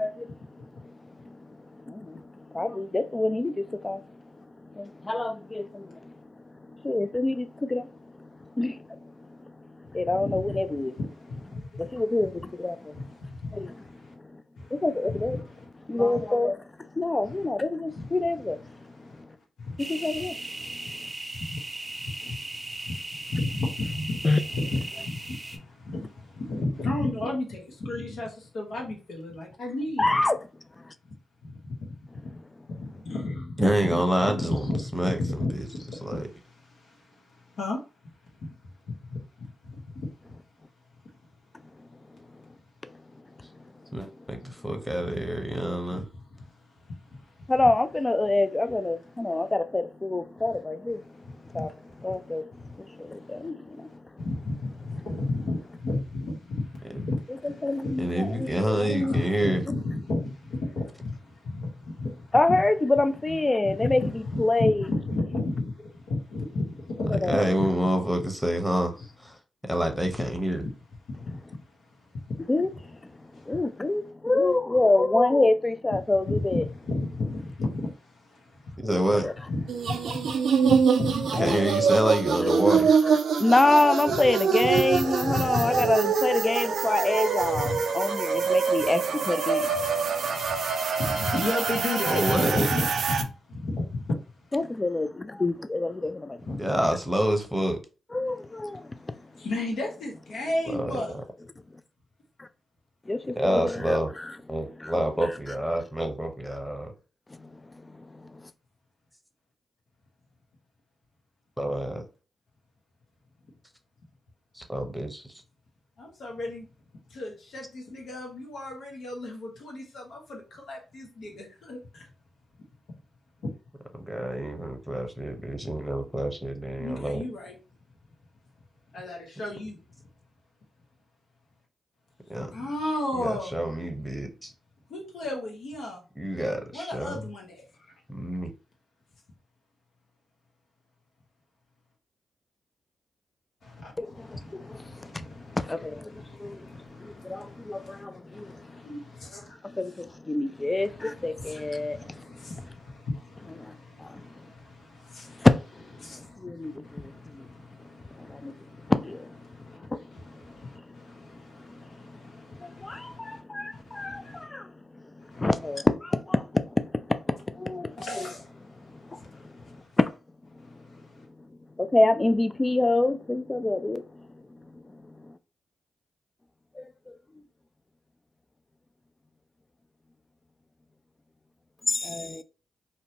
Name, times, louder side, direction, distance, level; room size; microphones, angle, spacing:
voice 1, 0.0-4.2 4.6-6.1 6.5-9.4 9.6-10.9 11.8-13.0 13.5-13.8 14.1-14.4 14.7-15.4 15.9-16.5 16.8-18.9 19.2-19.3 19.8-20.9 24.2-24.4 30.0-30.4 30.8-30.9 42.8-42.9 47.5-51.7 52.0-54.1 57.4-59.1 59.4-59.5 62.3-64.9 67.2-67.5 72.5-76.6 79.2-79.3 81.4-81.6 82.4-82.6 83.4-90.2 92.0-92.2 94.5-96.4 98.1-99.1 102.4-102.5 103.1-104.3 104.8-104.9 107.3-107.5 107.8-108.5 144.0-148.8 149.6-152.4 153.6-153.7 154.0-154.2 155.4-155.9 156.1-157.5 158.1-158.5 158.9-159.4 159.9-160.9 161.3-168.3 168.8-169.6 170.0-170.1 170.9-171.0 171.8-174.4 174.7-175.3 176.8-177.1 181.9-182.4, left 2 dB, 30° left, 0.3 m, -27 dB
voice 2, 9.9-10.6 11.0-12.0 12.9-14.1 14.6-14.8 15.1-15.7 15.9-16.0 17.9-18.1 18.8-19.2 19.6-19.8 20.6-30.2 31.0-31.1 31.4-32.0 32.2-32.4 32.7-37.8 38.4-40.4 45.0-45.2 45.9-46.1 46.4-46.5 46.8-47.5 51.2-52.2 52.6-53.5 53.9-58.1 58.4-58.6 59.0-62.6 63.3-63.4 63.6-67.7 70.0-70.1 70.6-70.7 71.1-72.4 73.3-73.5 76.3-78.8 79.5-81.6 84.1-84.2 84.7-85.9 87.5-88.5 88.8-88.9 89.7-94.5 96.4-96.6 98.9-99.0 99.3-101.1 116.0-116.7 117.1-122.1 126.8-127.6 128.9-129.8 132.5-133.6 134.9-136.0 136.7-137.7 143.6-145.6 145.9-149.6 150.0-150.1 150.8-155.5 156.0-158.9 159.4-163.4 163.7-164.5 165.2-165.5 167.9-170.0 170.6-171.2, left 2 dB, 75° left, 0.9 m, -34 dB
sound 1, 19.8-25.6, right 2 dB, 25° right, 0.5 m, -37 dB
voice 3, 33.6-35.2 35.5-35.7 36.0-36.3 43.9-46.0 58.0-59.6 67.3-68.9 69.2-69.3 69.6-70.6 78.8-79.3 81.3-82.9 92.1-92.7 96.6-97.8 100.7-101.0 103.4-104.1 104.5-106.9 111.6-112.0 114.5-115.3 123.9-127.2 132.3-132.5 133.1-134.5 136.2-137.2 138.1-138.5, right 1 dB, ahead, 0.8 m, -27 dB
sound 2, 79.7-93.2, right 6 dB, 75° right, 0.3 m, -25 dB
Bowed string instrument, 87.1-92.5, left 2 dB, 50° left, 1.4 m, -42 dB
2.7 x 2.2 x 2.8 m
supercardioid pair, 45°, 0 cm